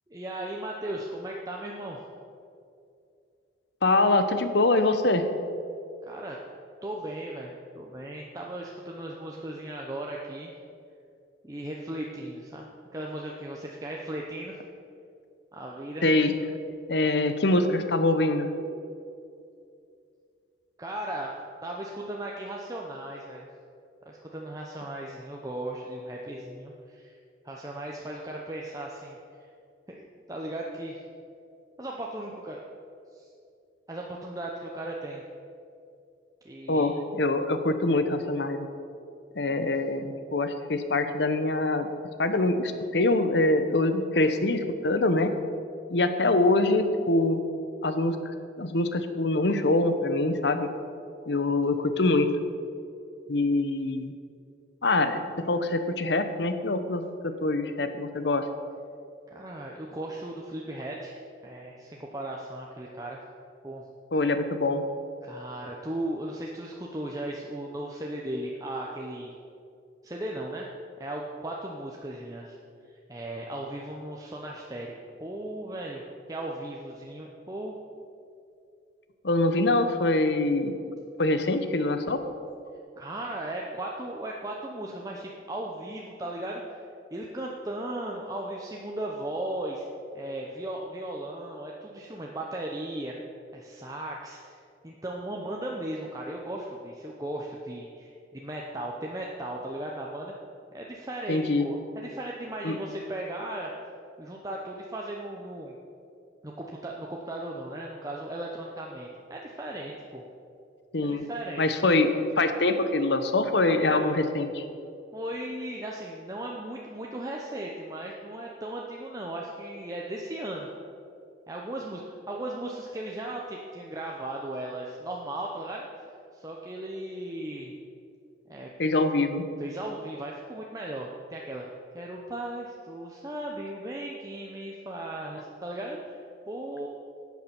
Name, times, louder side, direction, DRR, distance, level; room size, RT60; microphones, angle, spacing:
voice 1, 0.1-2.0 6.0-6.4 6.8-10.5 11.4-14.6 15.5-16.1 20.8-21.4 21.6-23.5 24.0-27.2 27.4-29.2 29.9-31.0 31.8-32.6 33.1-33.3 33.9-35.2 36.4-36.9 59.3-63.2 63.6-63.8 65.2-69.4 70.0-70.7 71.0-72.6 73.1-76.0 76.3-77.7 83.0-86.8 87.1-89.8 90.1-93.2 93.5-100.3 100.7-103.7 104.2-105.8 106.4-110.2 111.0-111.8 113.7-114.1 115.1-120.7 121.5-126.0 126.3-127.7 128.5-128.7 129.6-131.6 131.9-136.9, right 1 dB, 20° right, -2 dB, 0.8 m, -37 dB
voice 2, 3.8-5.2 16.0-16.3 16.9-18.5 36.7-38.7 39.4-41.9 42.2-45.3 45.9-47.4 47.8-50.7 51.3-52.3 53.3-54.1 54.8-55.2 55.5-58.5 64.1-64.8 79.2-80.7 81.2-82.2 101.3-101.7 102.6-102.7 110.9-111.2 111.6-114.7 128.8-129.4, left 2 dB, 65° left, 9 dB, 0.9 m, -24 dB
10.5 x 8.3 x 7.1 m, 2.5 s
head